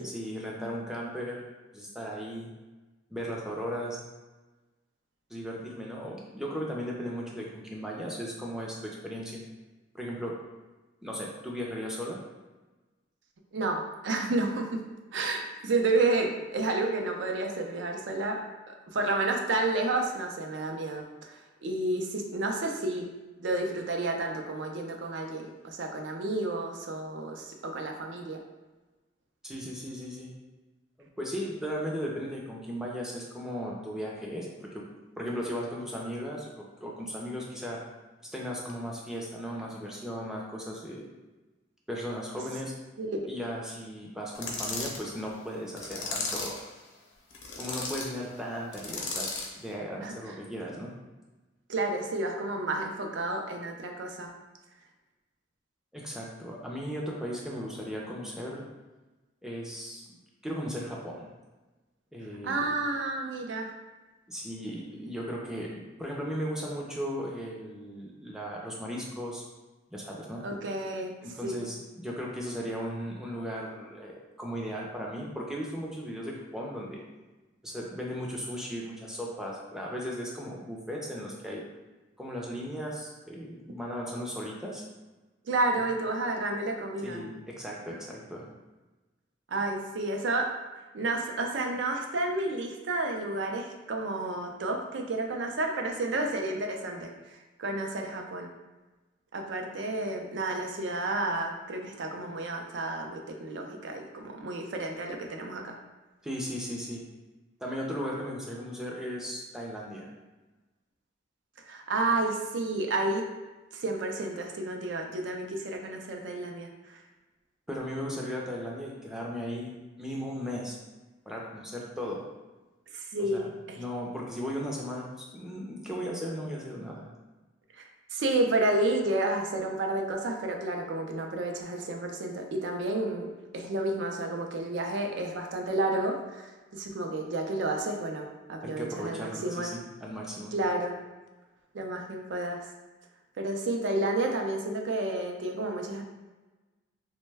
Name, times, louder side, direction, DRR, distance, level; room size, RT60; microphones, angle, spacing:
voice 1, 0.0-1.4 1.7-2.5 3.1-4.0 5.3-9.4 9.9-10.3 11.0-12.2 29.4-30.3 31.0-34.8 35.2-37.8 38.3-41.1 41.9-42.7 43.3-46.6 47.6-49.3 49.6-50.9 55.9-58.6 59.4-60.0 60.4-61.3 62.1-62.7 64.3-69.4 69.9-70.4 71.2-77.0 77.6-81.6 82.2-84.8 87.0-87.3 87.6-88.5 106.2-107.0 107.6-110.1 117.7-119.7 120.0-120.8 121.3-122.2 123.3-123.5 123.8-127.1 138.6-140.5, equal, 5° right, -3 dB, 0.4 m, -36 dB
voice 2, 13.5-18.4 18.9-21.3 21.6-23.1 23.4-28.4 43.0-43.4 50.0-50.1 51.7-54.3 62.4-63.7 70.4-71.1 71.4-71.6 85.5-87.2 89.5-90.5 90.9-97.1 97.6-98.5 99.3-105.8 111.7-113.3 113.7-117.0 122.9-123.8 127.8-127.9 128.1-139.7 140.5-141.0 141.7-142.6 143.4-146.0, right 2 dB, 70° right, 3 dB, 0.4 m, -31 dB
sound 1, 44.3-45.0 45.8-46.6 47.3-48.1 48.7-49.5, left 4 dB, 90° left, 0.7 m, -35 dB
3.0 x 2.1 x 3.3 m, 1.2 s
head